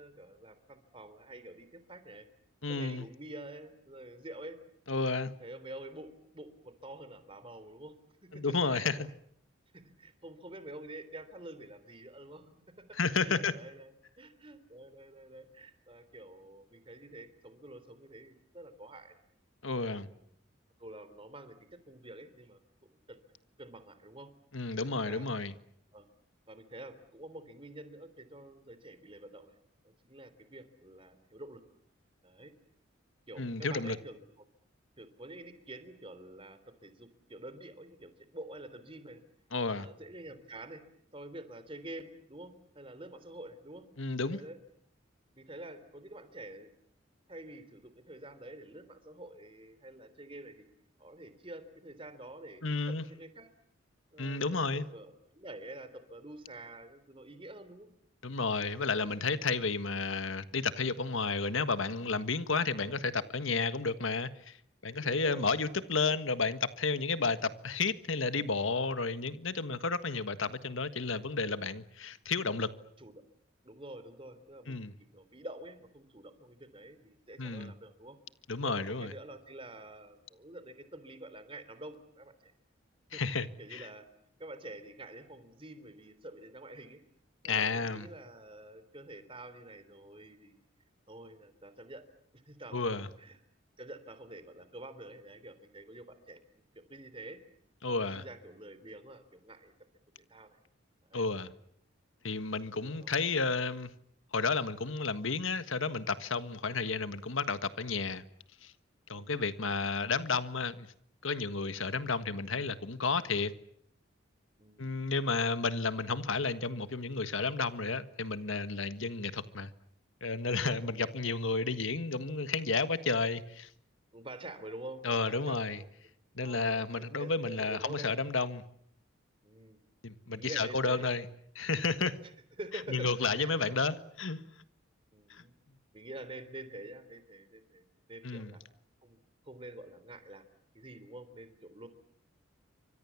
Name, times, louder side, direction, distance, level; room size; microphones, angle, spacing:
voice 1, 0.0-2.3 2.7-4.6 5.4-8.0 8.2-9.1 9.7-19.2 19.9-20.3 20.8-22.6 23.1-23.2 23.6-24.3 25.0-25.3 25.9-26.0 26.5-29.5 30.0-31.6 32.2-32.5 33.3-34.2 35.0-39.2 39.7-40.8 41.1-43.8 44.3-44.6 45.4-46.7 47.3-50.7 51.0-53.5 54.1-57.9 58.7-59.1 65.0-65.5 69.6-69.8 73.0-73.2 73.6-78.2 78.6-82.5 83.1-83.2 83.6-84.1 84.4-87.0 87.4-90.6 91.1-92.0 92.3-93.4 93.8-96.4 96.7-97.4 97.8-99.7 100.3-100.6 101.0-101.3 102.8-103.2 109.1-109.4 114.6-115.0 124.1-125.9 126.4-128.2 129.4-129.8 130.3-131.1 132.6-133.1 133.4-133.6 135.1-135.5 135.9-138.6 139.0-139.2 139.4-140.5 140.7-141.9, right 1 dB, 25° right, 3.4 m, -48 dB
voice 2, 2.6-3.1 4.9-5.3 8.3-9.1 12.9-13.5 19.6-20.1 24.5-25.5 33.4-34.0 39.5-39.9 44.0-44.4 52.6-53.1 54.2-54.9 58.2-64.6 64.8-72.7 74.7-74.9 77.4-77.7 78.5-79.1 83.1-83.9 87.4-88.1 92.7-93.1 97.8-98.2 101.1-101.5 102.2-103.9 104.3-108.2 108.6-108.7 109.1-110.9 111.2-113.5 114.8-119.7 120.2-123.7 125.0-125.8 126.3-128.6 130.0-131.2 131.5-132.2 132.9-134.4 135.3-135.4 138.2-138.5, left 4 dB, 80° left, 1.6 m, -32 dB
29.5 x 25.5 x 7.2 m
head